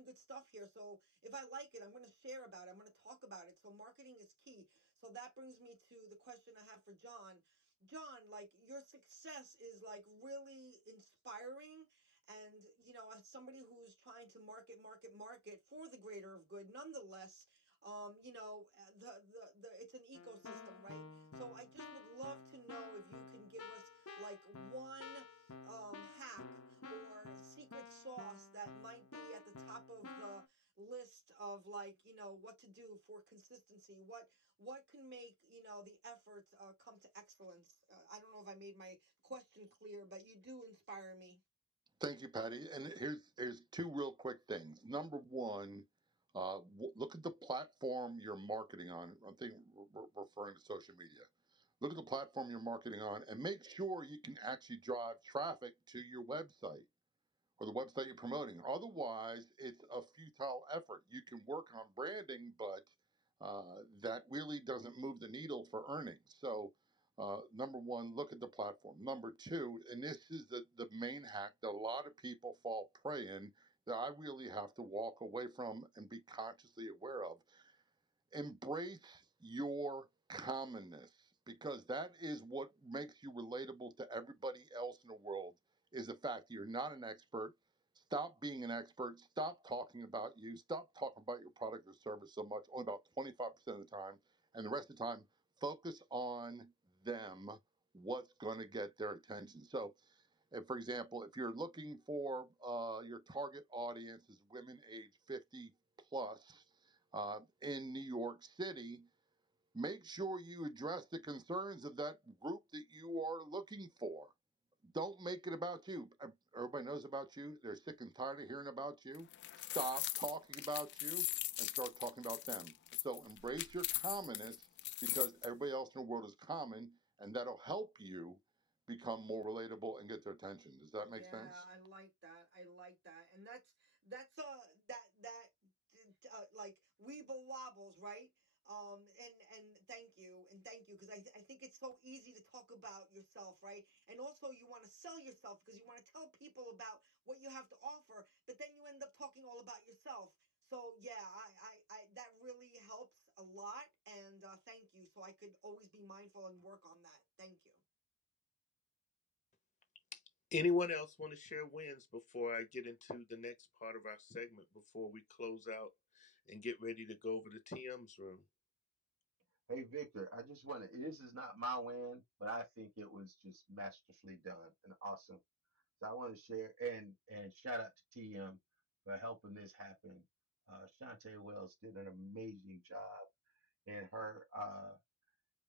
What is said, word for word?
good stuff here. So if I like it, I'm going to share about it. I'm going to talk about it. So marketing is key. So that brings me to the question I have for John. John, like, your success is like really inspiring. And, you know, as somebody who's trying to market, market, market for the greater of good, nonetheless, um, you know, the, the, the, it's an ecosystem, right? So I just would love to know if you can give us like one um, hack or secret sauce that might be at the top of the list of, like, you know, what to do for consistency. What what can make, you know, the efforts uh, come to excellence? Uh, I don't know if I made my question clear, but you do inspire me. Thank you, Patty. And here's here's two real quick things. Number one, uh, w- look at the platform you're marketing on. I think we're referring to social media. Look at the platform you're marketing on and make sure you can actually drive traffic to your website or the website you're promoting. Otherwise, it's a futile effort. You can work on branding, but uh, that really doesn't move the needle for earnings. So, uh, number one, look at the platform. Number two, and this is the, the main hack that a lot of people fall prey in, that I really have to walk away from and be consciously aware of. Embrace your commonness, because that is what makes you relatable to everybody else in the world, is the fact that you're not an expert. Stop being an expert. Stop talking about you. Stop talking about your product or service so much, only about twenty-five percent of the time. And the rest of the time, focus on them, what's going to get their attention. So, if, for example, if you're looking for uh, your target audience is women age fifty plus uh, in New York City, make sure you address the concerns of that group that you are looking for. Don't make it about you. Everybody knows about you. They're sick and tired of hearing about you. Stop talking about you and start talking about them. So embrace your commonness, because everybody else in the world is common, and that'll help you become more relatable and get their attention. Does that make sense? Yeah, I like that. I like that. And that's, that's, uh, that, that, uh, like, weeble wobbles, right? Um, and, and thank you. And thank you. Cause I, I think it's so easy to talk about yourself, right? And also you want to sell yourself because you want to tell people about what you have to offer, but then you end up talking all about yourself. So yeah, I, I, I that really helps a lot. And, uh, thank you. So I could always be mindful and work on that. Thank you. Anyone else want to share wins before I get into the next part of our segment, before we close out and get ready to go over to T M's room? Hey, Victor, I just want to, this is not my win, but I think it was just masterfully done and awesome. So I want to share and, and shout out to T M for helping this happen. Uh, Shantae Wells did an amazing job in her, uh,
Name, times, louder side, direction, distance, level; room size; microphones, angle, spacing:
voice 1, 0.0-7.4 7.9-25.3 25.6-26.4 26.7-34.3 34.6-41.4 131.1-135.5 135.9-138.3 138.6-150.3 150.7-153.1 153.4-157.6, right 2 dB, 50° right, 1.7 m, -52 dB
Keyboard (musical), 20.1-30.5, left 4 dB, 80° left, 0.9 m, -53 dB
voice 2, 42.0-45.8 46.3-51.3 51.8-56.8 57.6-62.8 63.4-66.7 67.2-77.6 78.3-81.1 81.5-85.5 85.9-87.5 88.1-94.2 94.5-95.2 95.6-96.7 97.0-97.6 97.9-99.9 100.5-105.7 106.1-106.6 107.1-109.1 109.7-114.3 114.8-119.3 119.7-121.3 121.6-124.7 125.0-128.4 128.9-131.6, right 2 dB, 20° right, 0.5 m, -43 dB
sound 1, 119.1-125.5, left 16 dB, 50° left, 0.4 m, -40 dB
voice 3, 160.5-163.5 163.8-164.6 164.9-165.9 166.2-168.4, left 4 dB, 35° left, 0.8 m, -41 dB
voice 4, 169.7-175.4 176.0-178.6 179.1-180.2 180.7-183.2 183.9-185.0, right 2 dB, 75° right, 1.9 m, -45 dB
5.2 x 2.1 x 3.3 m
head